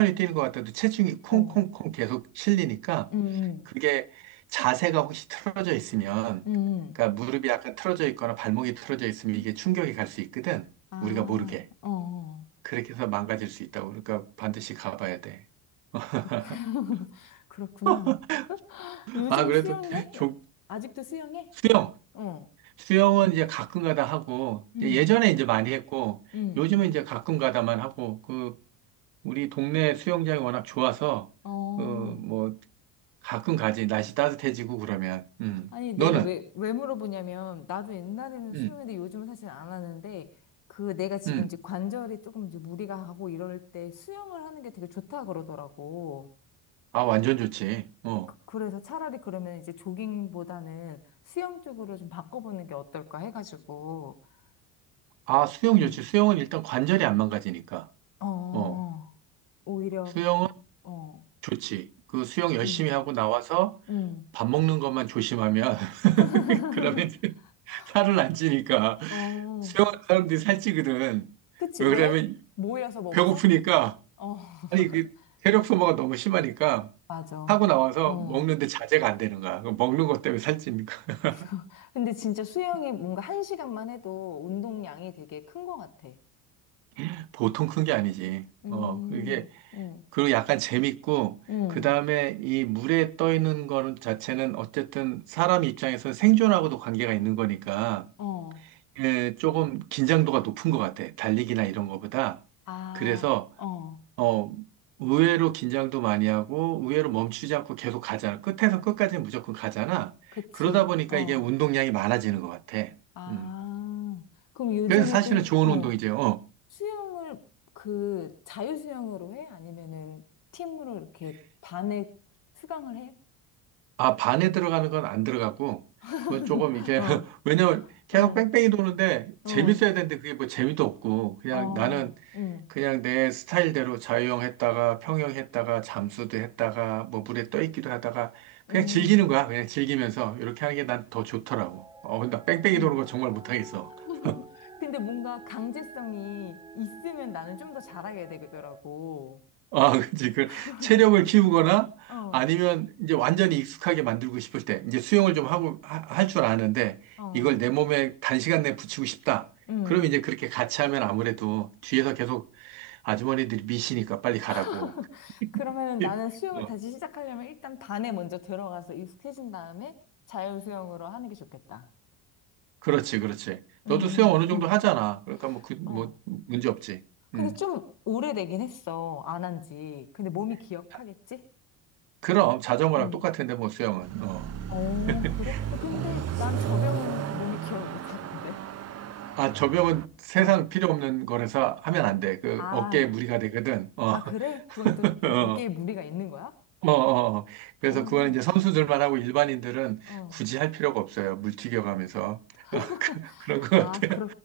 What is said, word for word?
천천히 뛰는 것 같아도 체중이 어, 콩콩콩 계속 실리니까 음, 그게 자세가 혹시 틀어져 있으면, 음, 그러니까 무릎이 약간 틀어져 있거나 발목이 틀어져 있으면 이게 충격이 갈 수 있거든. 우리가 아, 모르게. 어. 그렇게 해서 망가질 수 있다고. 그러니까 반드시 가봐야 돼. 그렇구나. 아, 요즘 그래도 수영해? 조- 아직도 수영해? 수영. 어. 수영은 이제 가끔 가다 하고, 음, 예전에 이제 많이 했고, 음, 요즘은 이제 가끔 가다만 하고, 그, 우리 동네 수영장이 워낙 좋아서, 그, 어. 뭐, 가끔 가지. 날씨 따뜻해지고 그러면. 음. 아니, 내가 너는? 왜, 왜 물어보냐면, 나도 옛날에는 음, 수영인데 요즘은 사실 안 하는데, 그 내가 지금 이제 음. 관절이 조금 이제 무리가 가고 이럴 때 수영을 하는 게 되게 좋다 그러더라고. 아, 완전 좋지. 그- 어. 그래서 차라리 그러면 이제 조깅보다는 수영 쪽으로 좀 바꿔보는 게 어떨까 해가지고. 아, 수영 좋지. 수영은 일단 관절이 안 망가지니까. 어. 어, 오히려, 수영은 어, 좋지. 그 수영 열심히 음, 하고 나와서 음, 밥 먹는 것만 조심하면, 그러면 살을 안 찌니까. 어, 수영하는 사람들이 살찌거든. 그치, 왜 왜? 그러냐면 모여서 먹어서? 배고프니까, 어, 아니, 그 체력 소모가 너무 심하니까 맞아. 하고 나와서 어. 먹는데 자제가 안 되는 거야. 그 먹는 것 때문에 살찌니까. 근데 진짜 수영이 뭔가 한 시간만 해도 운동량이 되게 큰 것 같아. 보통 큰 게 아니지. 어, 그게, 음, 음, 그리고 약간 재밌고, 그 음, 다음에 이 물에 떠 있는 거는 자체는 어쨌든 사람 입장에서 생존하고도 관계가 있는 거니까, 어, 예, 조금 긴장도가 높은 것 같아. 달리기나 이런 거보다. 아, 그래서, 어, 어, 의외로 긴장도 많이 하고, 의외로 멈추지 않고 계속 가잖아. 끝에서 끝까지는 무조건 가잖아. 그러다 그치, 보니까 이게 어, 운동량이 많아지는 것 같아. 음. 아, 그럼 그래서 사실은 요즘에는, 좋은 어, 운동이지. 어. 수영을 그 자유수영으로 해? 아니면은 팀으로 이렇게 반에 수강을 해? 아, 반에 들어가는 건 안 들어가고, 그 조금 이렇게, 어, 왜냐면 계속 어, 뺑뺑이 도는데 어, 재밌어야 되는데 그게 뭐 재미도 없고, 그냥 나는 어, 음, 그냥 내 스타일대로 자유형 했다가 평영 했다가 잠수도 했다가 뭐 물에 떠 있기도 하다가 그냥 즐기는 음. 거야. 그냥 즐기면서 이렇게 하는 게 난 더 좋더라고. 어, 나 뺑뺑이 도는 거 정말 못하겠어. 근데 뭔가 강제성이 있으면 나는 좀 더 잘하게 되더라고. 아, 그치. 그 체력을 키우거나 어, 아니면 이제 완전히 익숙하게 만들고 싶을 때 이제 수영을 좀 하고 할 줄 아는데 이걸 어, 내 몸에 단시간 내에 붙이고 싶다. 그럼 음. 이제 그렇게 같이 하면 아무래도 뒤에서 계속 아주머니들이 미시니까 빨리 가라고. 그러면 나는 수영을 어. 다시 시작하려면 일단 반에 먼저 들어가서 익숙해진 다음에 자유수영으로 하는 게 좋겠다. 그렇지, 그렇지. 너도 수영 음, 어느 정도 음, 하잖아. 그러니까 뭐, 그, 어. 뭐, 문제 없지. 근데 음. 좀 오래되긴 했어. 안 한 지. 근데 몸이 기억하겠지? 그럼 자전거랑 음. 똑같은데 뭐 수영은. 어. 어, 그래? 어, 근데 난 저병은 몸이 기억을 못 하는데. 아, 접영은 세상 필요 없는 거라서 하면 안 돼. 그 어깨에 아, 무리가 되거든. 어. 아, 그래? 그것도 어깨에 어. 무리가 있는 거야? 어, 어. 어. 그래서 그거는 이제 어, 선수들만 하고 일반인들은 어. 굳이 할 필요가 없어요. 물 튀겨가면서. 그런 것 아, 같아요. 그렇,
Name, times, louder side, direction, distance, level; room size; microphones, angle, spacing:
voice 1, 0.0-3.1 3.7-6.4 7.0-10.7 11.0-11.7 12.6-15.4 15.9-16.6 17.9-18.5 19.1-20.3 21.6-21.9 22.8-26.2 26.6-28.6 29.2-31.3 31.8-32.6 33.2-35.7 36.0-36.3 38.5-38.7 41.3-41.5 46.9-48.3 55.3-57.9 58.5-58.8 60.2-60.5 61.4-61.9 62.1-63.7 64.4-67.3 67.7-69.3 69.7-71.3 71.8-72.3 73.1-74.0 74.7-75.1 75.4-76.9 77.5-81.5 87.0-89.5 90.1-91.4 91.8-98.1 99.0-102.4 102.9-103.5 104.2-104.7 105.0-110.1 110.6-112.9 113.3-113.5 114.9-116.4 124.0-125.8 126.3-132.1 132.8-143.9 144.2-144.4 149.7-157.0 157.3-159.5 159.9-164.9 165.4-165.5 166.0-166.1 166.6-166.7 172.8-173.6 173.9-177.0 177.3-177.5 182.2-184.5 185.1-185.6 185.9-186.1 189.4-194.2 194.8-195.6 196.8-202.4 202.7-203.1 203.5-204.3, right 20 dB, 80° right, 0.8 m, -26 dB
voice 2, 3.1-3.7 6.4-7.0 10.9-12.5 16.4-18.1 18.5-20.2 20.7-21.5 22.2-22.5 24.7-25.1 26.3-26.6 31.4-32.2 35.7-40.3 40.7-46.3 48.5-51.0 51.3-54.1 55.7-55.9 58.2-59.1 59.7-60.2 60.8-61.2 62.6-62.9 63.9-64.3 66.2-67.0 67.7-68.0 69.1-69.8 71.6-72.2 72.6-73.4 74.2-75.0 77.1-77.6 78.1-78.4 81.3-86.2 88.6-89.5 89.7-90.0 91.5-91.9 98.2-98.6 102.7-103.3 103.6-104.0 110.3-111.4 113.2-114.2 114.5-115.9 116.8-117.4 117.7-120.2 120.5-121.4 121.6-122.2 122.6-123.1 126.0-127.2 128.1-128.4 129.4-129.8 131.5-132.7 138.7-139.1 142.7-142.9 144.1-144.4 144.8-149.4 150.5-151.0 152.1-152.5 157.2-157.6 159.7-160.2 164.5-170.0 170.3-171.9 173.8-174.7 175.4-176.1 177.3-181.4 183.0-183.2 184.7-188.6 190.4-190.5 192.6-193.1 194.1-196.5 197.9-198.4 200.1-200.4 202.6-204.3, left 11 dB, 50° left, 1.4 m, -34 dB
sound 1, 141.5-148.8, right 3 dB, 10° right, 1.6 m, -48 dB
Car passing by / Accelerating revving vroom, 184.0-190.1, right 9 dB, 40° right, 0.8 m, -32 dB
24.5 x 11.0 x 3.4 m
supercardioid pair, 95°, 41 cm